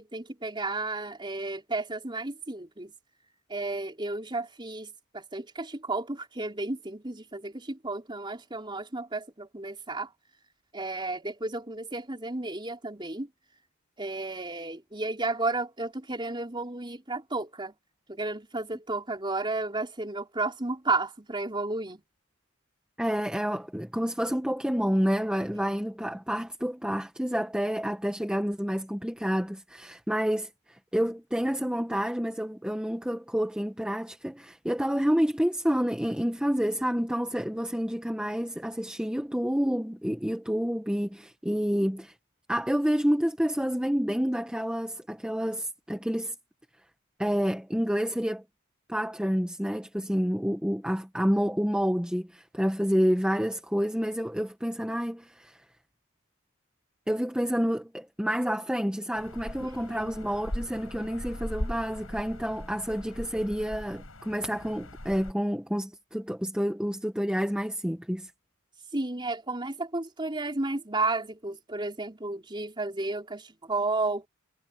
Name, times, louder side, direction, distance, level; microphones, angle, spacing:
voice 1, 0.0-2.9 3.5-10.1 10.7-13.3 14.0-17.7 18.1-22.0 59.6-60.2 68.9-74.2, right 2 dB, 25° right, 4.0 m, -32 dB
voice 2, 23.0-42.1 42.5-46.3 47.2-48.4 48.9-55.6 57.1-68.3, equal, 5° right, 1.4 m, -29 dB
sound 1, 59.2-65.3, left 1 dB, 85° left, 5.6 m, -39 dB
head